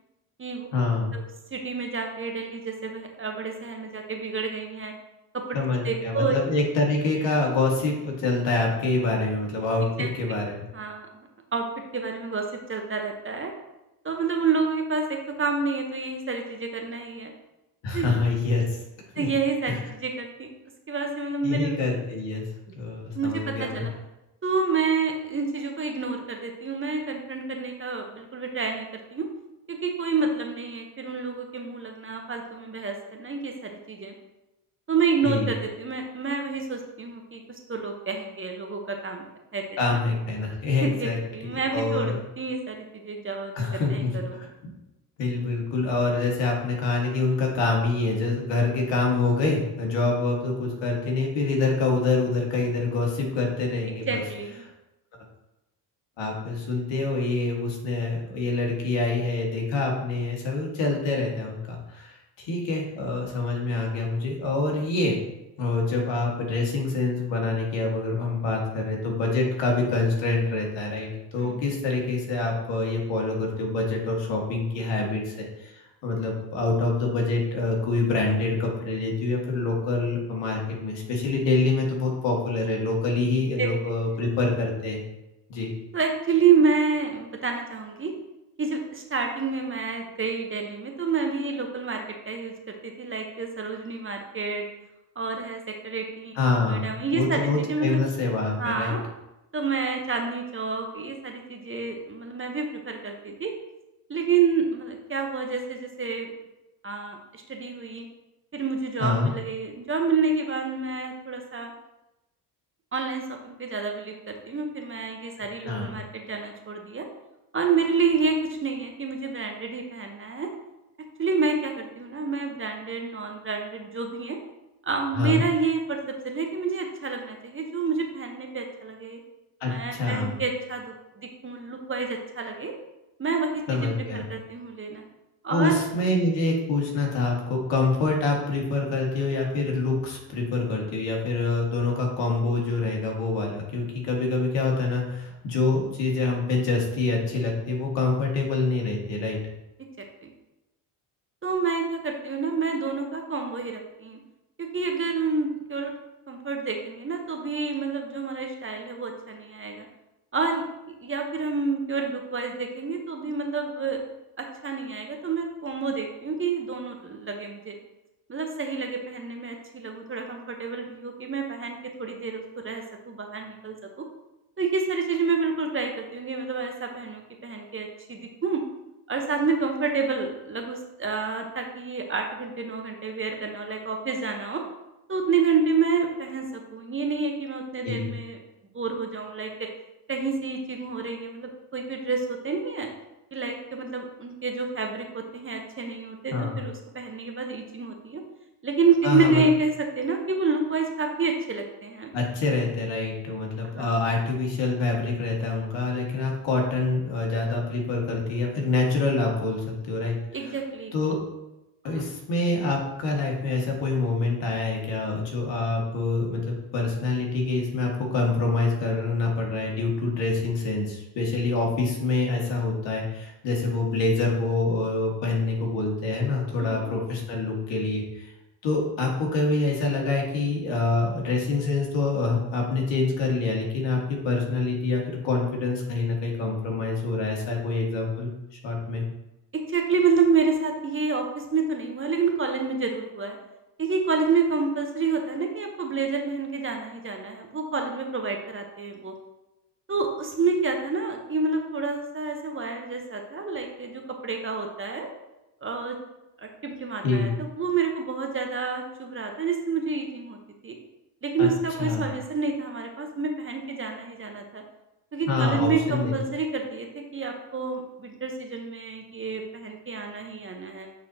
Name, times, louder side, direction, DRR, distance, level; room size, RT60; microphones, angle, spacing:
voice 1, 0.7-1.1 5.5-10.6 17.8-18.8 19.2-19.3 21.4-22.4 22.7-23.8 35.2-35.5 39.8-41.2 41.4-42.2 43.6-44.1 45.2-54.2 56.2-65.2 65.6-85.0 85.5-85.7 96.4-98.9 109.0-109.3 115.6-115.9 125.1-125.4 129.6-130.3 133.7-134.2 135.5-149.4 187.8-188.1 196.3-196.6 199.0-199.4 202.1-210.2 210.5-210.6 210.9-211.2 211.8-228.3 228.6-238.3 238.6-239.0 257.0-257.3 261.4-261.5 261.8-262.0 265.3-266.1, left 3 dB, 60° left, 0 dB, 2.0 m, -26 dB
voice 2, 1.5-4.9 5.3-5.4 5.8-6.4 10.0-10.1 10.7-11.1 11.5-11.7 11.9-13.5 14.0-17.3 17.9-18.1 19.2-20.5 20.9-21.8 23.1-23.9 24.4-29.3 29.7-34.1 34.9-39.3 39.5-40.0 40.8-43.5 43.9-44.4 53.9-54.6 71.4-71.6 83.6-83.7 85.9-88.1 88.6-94.7 95.2-98.1 98.6-99.0 99.5-103.5 104.1-106.3 106.8-108.1 108.5-111.7 112.9-117.1 117.5-120.5 121.2-124.4 124.8-129.2 129.7-132.7 133.2-135.0 135.4-135.8 150.0-150.3 151.4-154.2 154.6-155.9 156.3-159.9 160.3-160.6 161.0-164.0 164.4-167.8 168.3-174.0 174.6-178.6 179.1-184.6 185.1-188.4 188.7-189.7 190.1-192.9 193.3-198.2 198.6-202.1 203.6-203.9 210.3-210.9 211.8-211.9 226.6-226.9 239.7-243.4 243.8-249.1 249.9-255.1 255.6-256.0 256.4-260.4 260.6-260.8 261.2-264.6 265.1-270.9, right 4 dB, 25° right, 3 dB, 1.1 m, -28 dB
8.7 x 4.2 x 2.9 m, 0.96 s
hypercardioid pair, 70°, 49 cm